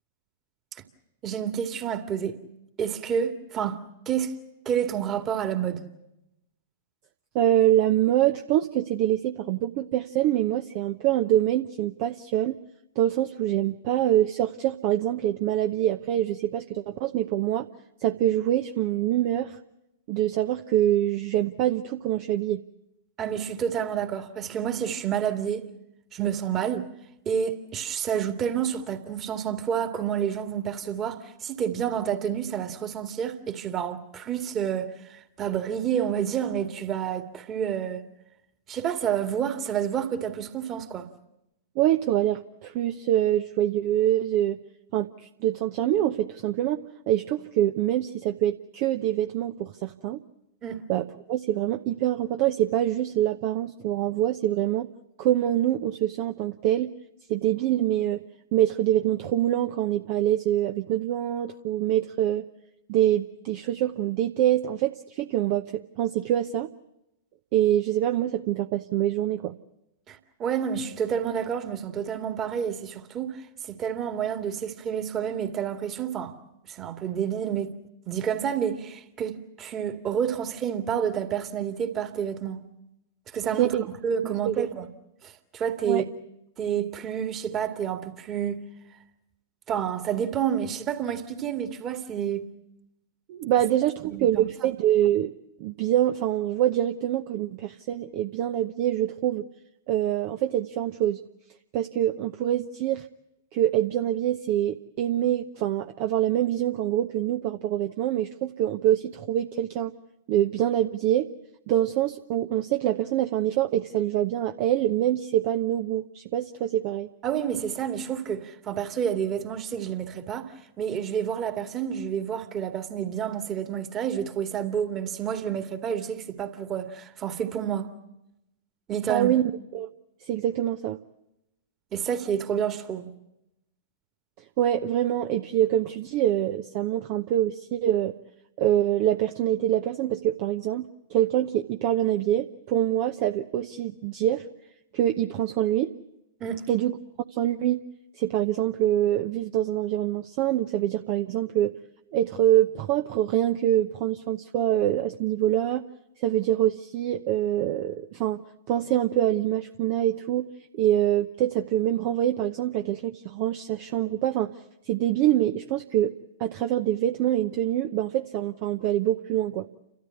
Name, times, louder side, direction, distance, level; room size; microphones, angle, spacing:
voice 1, 1.2-2.4 2.8-3.8 4.1-4.3 4.7-5.8 23.2-25.7 26.1-26.9 27.3-38.0 38.7-41.1 50.6-50.8 70.1-73.4 73.7-76.3 76.7-77.7 78.1-82.6 83.3-83.8 84.0-84.9 85.2-86.0 86.6-88.6 89.7-92.4 94.0-94.4 117.2-120.5 120.8-127.9 128.9-129.3 131.9-133.1 146.4-146.6, right 8 dB, 30° right, 2.1 m, -29 dB
voice 2, 7.3-12.6 13.0-17.7 18.0-19.6 20.1-22.6 41.8-44.6 44.9-50.2 50.9-54.9 55.2-56.9 57.3-58.2 58.5-62.4 62.9-66.7 67.5-69.6 83.6-83.9 84.2-84.7 85.8-86.0 93.3-95.3 95.6-99.5 99.9-101.2 101.7-103.1 103.5-109.9 110.3-111.3 111.7-117.1 129.1-129.4 129.7-129.9 130.2-131.0 134.6-138.1 138.6-140.8 141.1-144.5 144.9-145.9 146.7-147.0 147.3-147.8 148.2-151.7 152.1-155.8 156.2-158.4 158.7-160.5 160.7-164.5 164.9-166.1 166.4-169.7, right 12 dB, 45° right, 0.8 m, -25 dB
30.0 x 13.5 x 9.8 m
figure-of-eight pair, 105°, 0 cm